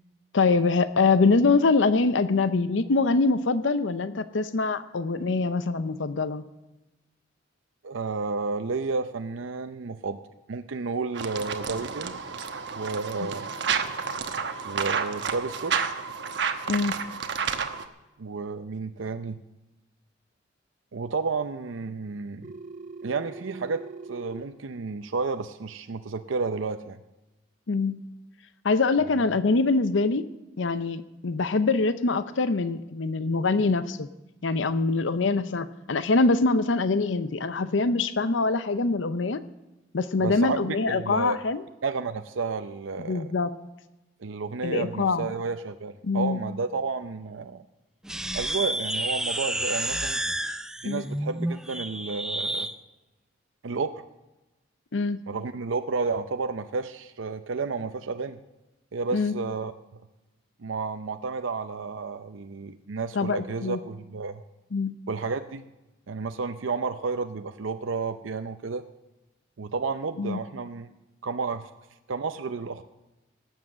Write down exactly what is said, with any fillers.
طيب آه، بالنسبة مثلا للأغاني الأجنبي ليك مغني مفضل ولا أنت بتسمع أغنية مثلا مفضلة؟ آه ليا فنان مفضل ممكن نقول ذا ويكند و... وترافيس سكوت. مم. ومين تاني؟ وطبعا يعني في حاجات ممكن شوية بس مش متذكرها دلوقتي يعني. مم. عايزة أقول لك أنا الأغاني بالنسبة لي يعني بحب الريتم أكتر من من المغني نفسه، يعني أو من الأغنية نفسها. أنا أحيانا بسمع مثلا أغاني هندي أنا حرفيا مش فاهمة ولا حاجة من الأغنية، بس ما دام بس عاجبك الأغنية إيقاعها ال- حلو. النغمة نفسها ال- بالظبط. الأغنية نفسها الإيقاع. وهي شغالة اه ما ده مم. طبعا أذواق يعني هو الموضوع أذواق يعني مثلا في ناس بتحب جدا ال- الأوبرا مم. رغم إن الأوبرا يعتبر ما فيهاش كلام أو ما فيهاش أغاني هي بس مم. مع- معتمدة على الناس طبق والأجهزة الصوت. وال- مم. والحاجات دي يعني مثلا في عمر خيرت بيبقى في الأوبرا بيانو كده وطبعا مبدع واحنا مم. م- كم- في مصر بالأخص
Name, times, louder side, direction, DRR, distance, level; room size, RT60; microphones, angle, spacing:
voice 1, 0.3-6.4 16.7-17.0 27.7-28.0 28.6-30.2 30.6-34.1 34.4-39.4 39.9-41.6 43.1-43.5 44.6-45.3 46.0-46.4 50.8-51.0 54.9-55.3 59.1-59.3 63.1-63.8 64.7-65.0 70.2-70.4, left 3 dB, 75° left, 13 dB, 0.6 m, -24 dB
voice 2, 7.8-10.2 10.5-12.2 12.7-13.5 14.7-15.8 18.2-19.4 20.9-22.5 23.0-27.0 29.1-29.2 40.2-41.4 41.8-43.3 44.2-47.6 48.3-50.2 50.8-52.7 53.6-54.0 55.3-58.4 58.9-59.7 60.6-64.4 65.1-65.6 66.1-68.8 69.6-70.9 71.2-71.7 72.1-72.8, right 4 dB, 85° right, 9 dB, 0.6 m, -31 dB
sound 1, 11.1-17.9, right 6 dB, 65° right, 1.0 m, -30 dB
Telephone, 22.4-24.4, right 3 dB, 45° right, 1.6 m, -41 dB
sound 2, 48.0-52.8, right 1 dB, 5° right, 0.4 m, -30 dB
18.0 x 7.5 x 7.5 m, 1.0 s
head